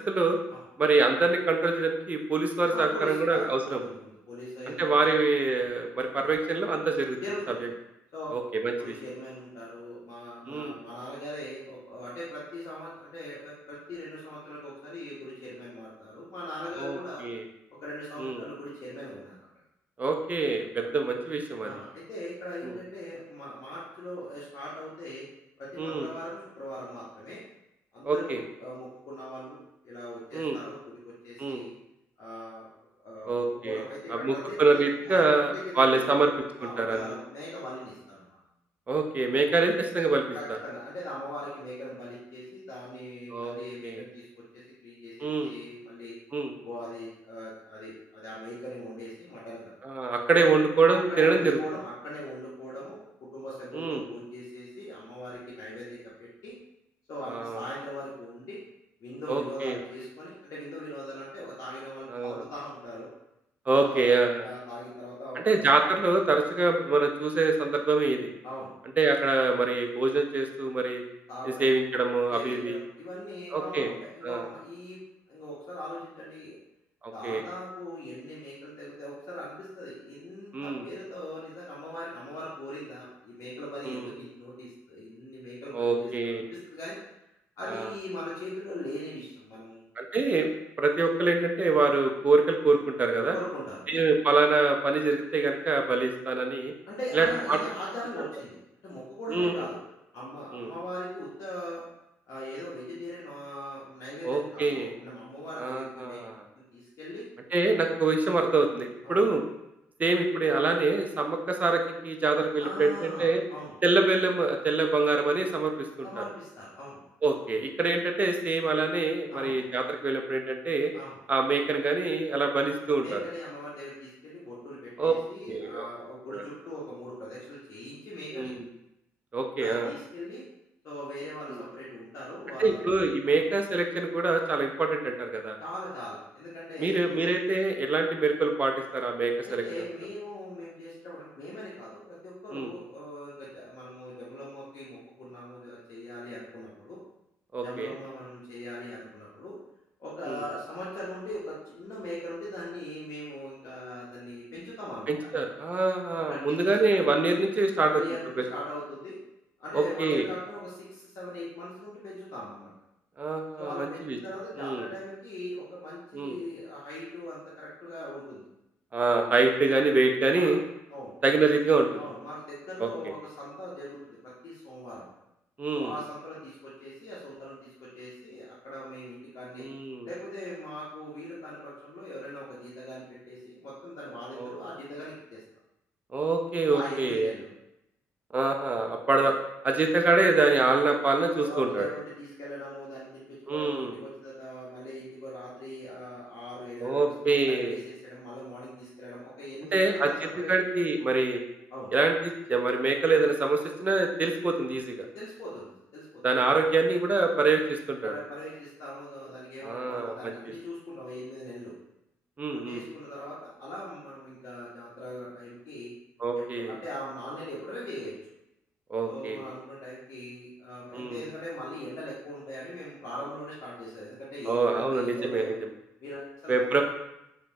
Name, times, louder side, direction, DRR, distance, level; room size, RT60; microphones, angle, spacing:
voice 1, 0.1-0.4 0.8-3.8 4.7-7.2 8.3-8.9 10.5-10.8 16.8-17.4 18.2-18.4 20.0-21.7 22.6-22.8 25.8-26.1 28.0-28.4 30.3-30.6 31.4-31.7 33.2-33.8 34.1-36.3 36.8-37.1 38.9-40.2 40.5-40.6 43.3-44.0 45.2-45.5 46.3-46.5 49.8-51.6 53.7-54.0 57.3-57.6 59.3-59.8 62.1-62.4 63.7-64.5 65.5-68.3 69.0-71.0 71.4-72.8 73.5-73.9 74.2-74.5 77.0-77.4 80.5-80.8 83.9-84.1 85.7-86.4 87.7-87.9 90.0-90.5 90.8-93.4 93.9-96.7 97.1-97.6 99.3-99.5 100.5-100.7 104.2-104.9 105.6-106.4 107.5-109.4 110.0-113.4 113.8-116.2 117.2-120.9 121.3-123.2 125.0-125.1 125.5-125.9 126.3-126.4 128.3-128.6 129.3-129.9 131.5-131.6 132.6-135.6 136.8-139.6 142.5-142.7 147.5-147.9 150.3-150.4 155.1-157.9 159.7-160.3 163.2-164.2 164.6-164.9 166.1-166.4 168.9-170.6 171.2-172.1 172.8-172.9 175.6-175.9 179.6-180.1 184.4-184.5 186.1-187.3 188.3-189.3 189.6-191.9 193.5-193.9 196.8-197.8 199.7-201.4 201.9-205.1 206.2-208.1 209.6-210.3 212.4-212.8 216.2-216.8 218.9-219.4 220.9-221.2 224.5-225.5 226.5-226.8, right 3 dB, 25° right, 3 dB, 0.4 m, -26 dB
voice 2, 2.7-5.1 7.2-7.7 8.1-8.5 8.8-17.2 17.8-19.5 20.8-20.9 21.6-25.3 25.6-27.4 27.9-31.7 32.2-32.7 33.0-36.3 36.6-38.4 40.3-46.2 46.6-49.7 50.3-50.5 50.9-56.6 57.1-58.6 59.0-63.1 63.7-65.7 68.4-68.7 71.3-71.7 72.3-75.0 75.3-76.6 77.1-87.0 87.6-89.8 93.3-93.8 96.9-99.8 100.1-101.8 102.3-106.2 106.7-107.3 109.0-109.2 112.6-113.7 116.0-117.0 119.3-119.6 120.9-121.2 123.0-128.5 129.6-130.4 130.8-132.8 133.2-133.4 135.6-137.3 139.4-147.0 147.6-149.6 150.0-155.1 156.3-157.0 157.7-159.2 159.6-162.7 163.6-168.5 170.3-170.6 170.9-171.1 171.9-175.1 175.7-179.7 180.0-185.4 186.7-187.5 191.3-200.6 201.7-201.9 205.1-206.2 208.0-211.7 212.5-215.9 216.3-218.2 219.1-225.6 226.0-226.8, equal, 60° left, -7 dB, 0.7 m, -40 dB
2.9 x 2.1 x 2.6 m, 0.85 s
supercardioid pair, 65°, 6 cm